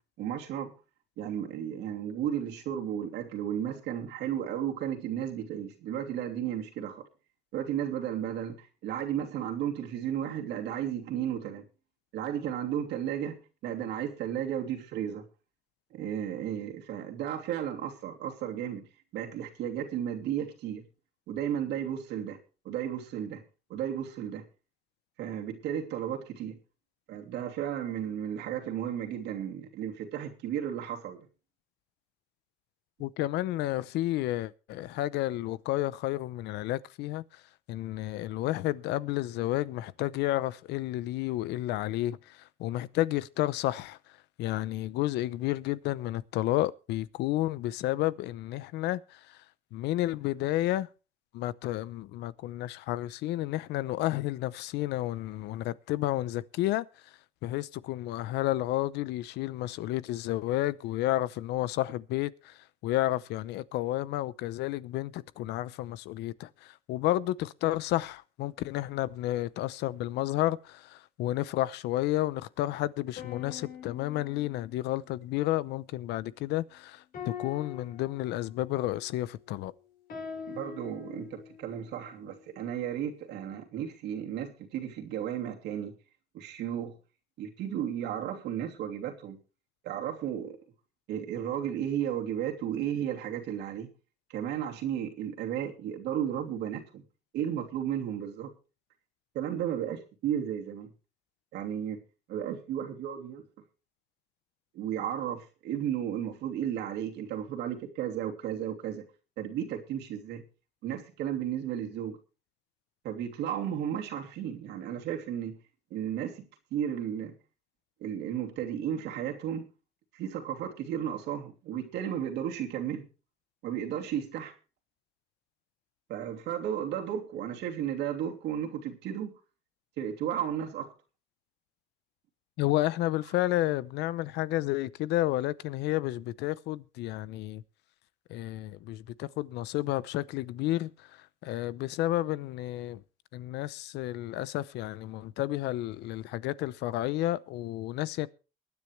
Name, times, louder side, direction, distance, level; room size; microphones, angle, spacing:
voice 1, 0.2-0.7 1.2-7.0 7.5-11.6 12.1-13.4 13.6-15.3 15.9-18.9 19.1-20.8 21.3-22.4 22.6-23.4 23.7-24.4 25.2-26.6 27.1-31.3 80.4-85.9 86.3-86.9 87.4-89.4 89.8-90.6 91.1-93.9 94.3-97.0 97.3-98.5 99.3-100.9 101.5-102.0 102.3-103.4 104.7-109.0 109.4-110.4 110.8-112.2 113.0-115.6 115.9-116.4 116.7-117.3 118.0-119.7 120.1-123.1 123.6-124.5 126.1-129.3 130.0-130.9, right 10 dB, 80° right, 3.0 m, -34 dB
voice 2, 33.0-37.4 37.7-44.0 44.4-49.4 49.7-50.9 51.3-56.9 57.4-79.7 132.6-137.6 138.3-143.0 143.3-148.3, left 15 dB, 85° left, 0.7 m, -31 dB
relaxing piano, 73.1-76.2 77.1-79.5 80.1-83.1, left 7 dB, 55° left, 4.6 m, -45 dB
23.0 x 9.6 x 3.3 m
cardioid pair, 110°, 17 cm